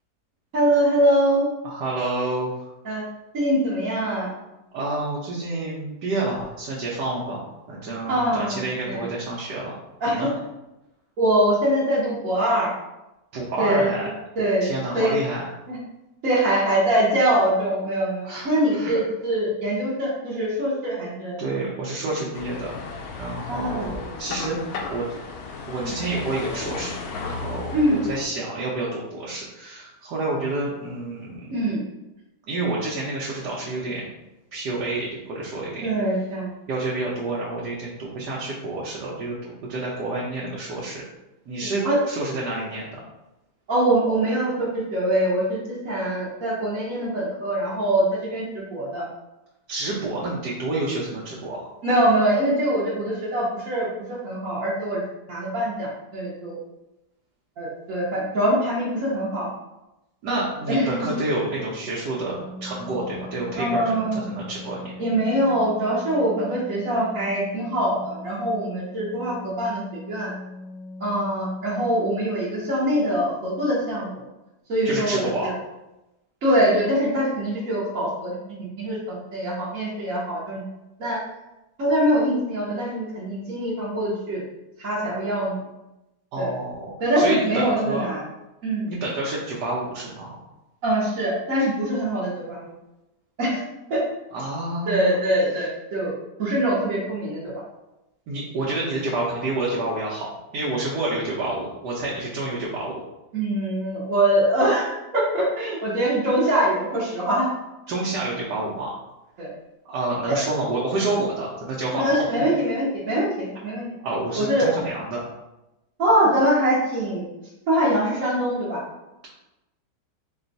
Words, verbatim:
h e l l o h e l l o Hello，啊，最近怎么样啊？啊，我最近毕业了嘛，算解放了吧，反正短期啊，内应该不会再是，上学了。你呢？我我现在在读博二，补二对还，对，天呐，所以好厉害！对还还在煎熬中，没有没有。那你是是研究生，就是硕士还是？对，我是硕士毕业的，然啊，后其实我我之前有过一个硕士，然后我嗯在想要不要读博士，后来我觉得，嗯，嗯，因为我之前那个硕士导师有点 P U A，或者说有点对对，要求比较多，然后我就有点读不下去博士了，我就读我就在国外念了个硕士。你是啊硕士在哪里念的？哦，我我没有硕士学位，我是之前在国内念的本科，然后在这边直博的。直博？那你得多优秀才能直博啊？没有没有，因为这个我这我的学校不是不是很好，而且我拿了半奖，所以就呃对，反主要是排名不是很好。那你本科得有那种学术的成果，对吧？得有 paper 什么，他才嗯，能直播你。也没有，主要是我本科学校还挺好的，然后我们是中外合办的学院，嗯，然后我们有一个校内的合作的项目，所以就是直播啊。说就是对对，但是但是肯定就是有考核，就是你平时成绩也好，面试也好，就是那他虽然没有硬性要求，但是你肯定经历上过得去，他才会要你。对哦，对，但所以你是没有那么本科，难。嗯你本科是九八五是吗？嗯是，但是不是很好的九八五。对啊，对对，就不是那种特别出名的九八五。你，我觉得你的九八五肯定比我的九八五要好，因为我是末流九八五，我猜你是中游九八五。嗯，我呃，我觉得是中下游，说实话。中下游九八五吗？对，呃，能说吗？我我会说我的，咱能交换没问题，没考吗？问题，没问题，没问题，没问题。啊，我是中我是汉阳的。哦，咱们还挺，中汉阳是山东对吧？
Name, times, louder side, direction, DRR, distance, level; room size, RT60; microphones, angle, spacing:
voice 1, 0.5-1.5 2.8-3.0 3.3-4.3 8.1-8.6 8.9-9.0 10.0-10.1 11.2-12.7 13.6-13.9 14.4-15.1 15.7-15.8 16.2-21.3 23.5-23.9 25.8-25.9 27.7-28.0 31.5-31.8 35.8-36.5 41.6-42.0 42.5-42.6 43.7-49.1 51.8-55.0 55.3-56.6 57.6-59.5 60.7-61.1 63.5-64.2 65.0-69.8 70.1-70.3 71.0-74.2 74.7-75.5 76.4-78.4 78.8-80.6 81.0-81.2 81.8-84.4 84.8-85.6 86.4-86.5 87.0-88.2 88.6-88.8 90.8-92.7 93.4-93.6 93.9-94.0 94.9-96.1 96.4-97.4 103.3-107.5 109.4-109.5 110.3-110.4 112.0-113.9 114.4-114.7 116.0-117.3 117.7-118.8, right 1 dB, 55° right, -8 dB, 1.3 m, -23 dB
voice 2, 1.6-2.7 4.7-9.7 10.1-10.3 13.3-14.1 14.6-15.5 18.2-18.9 21.4-22.7 23.2-24.6 24.9-25.1 25.7-31.4 32.5-34.1 34.5-35.9 36.7-39.4 39.7-41.0 41.5-42.9 49.7-51.6 60.2-64.9 74.8-75.5 86.3-88.1 88.9-90.4 94.3-95.2 98.3-103.0 107.9-109.0 109.8-112.1 114.0-115.2, right 2 dB, 90° right, -5 dB, 1.4 m, -29 dB
sound 1, 22.3-28.3, left 4 dB, 70° left, 1.0 m, -35 dB
Organ, 62.2-72.8, left 1 dB, 55° left, 0.6 m, -40 dB
4.2 x 2.3 x 3.9 m, 0.95 s
omnidirectional pair, 1.7 m